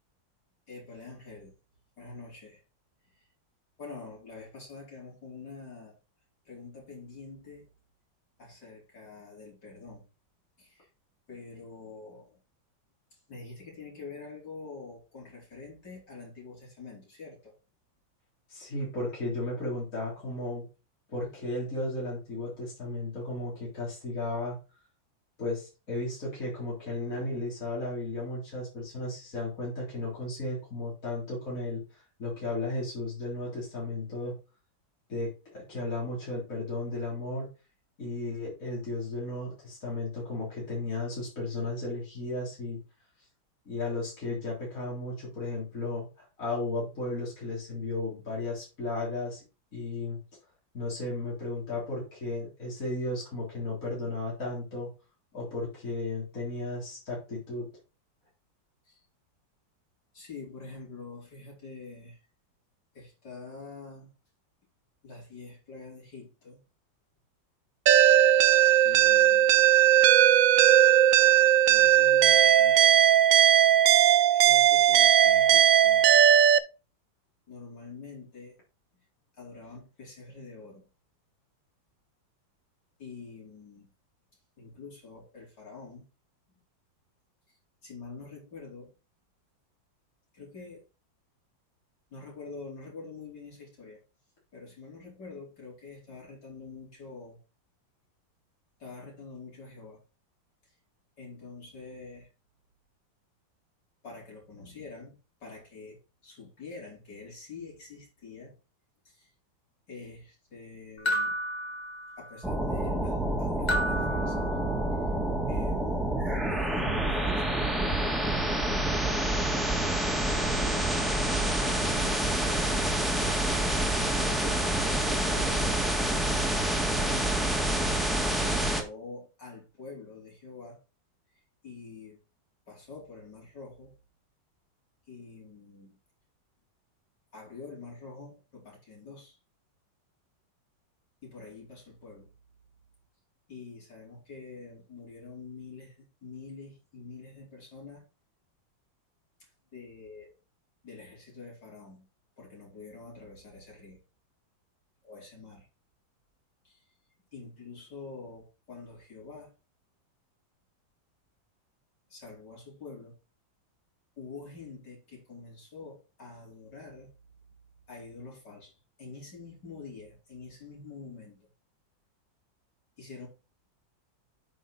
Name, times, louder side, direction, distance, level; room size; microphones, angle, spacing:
voice 1, 0.7-1.5 2.0-2.6 3.0-3.3 3.8-5.9 6.4-7.7 8.4-10.0 10.6-10.9 11.3-12.4 13.1-17.5 58.8-59.0 60.1-62.2 62.9-64.1 65.0-66.6 68.8-69.8 71.5-73.0 74.3-76.1 77.5-78.6 78.9-79.0 79.3-80.9 83.0-83.9 84.6-86.1 86.5-86.6 87.8-88.9 90.3-90.8 92.1-94.0 94.5-97.4 98.8-100.0 100.6-100.7 101.2-102.3 104.0-106.0 106.2-108.5 109.0-109.3 109.9-111.4 112.2-114.6 114.9-115.1 115.5-117.5 120.2-121.0 121.8-122.9 123.5-123.8 124.1-125.9 126.8-127.3 128.2-130.8 131.3-132.2 132.7-133.9 135.1-136.0 137.3-139.4 141.2-142.3 143.5-148.0 149.4-150.3 150.8-152.1 152.4-154.0 155.0-155.7 156.6-156.9 157.3-159.5 162.1-163.1 164.2-167.1 167.9-171.5 173.0-173.3, left 4 dB, 60° left, 5.1 m, -46 dB
voice 2, 18.5-20.6 21.1-24.6 25.4-34.3 35.1-37.5 38.0-42.8 43.7-49.4 49.7-50.2 50.7-54.9 55.3-57.7, left 2 dB, 45° left, 4.1 m, -34 dB
sound 1, 67.9-76.6, right 10 dB, 75° right, 0.7 m, -19 dB
sound 2, 111.1-112.5 113.7-115.1, equal, 25° left, 1.3 m, -32 dB
sound 3, 112.4-128.8, right 1 dB, ahead, 1.5 m, -27 dB
9.2 x 5.9 x 4.2 m
omnidirectional pair, 2.1 m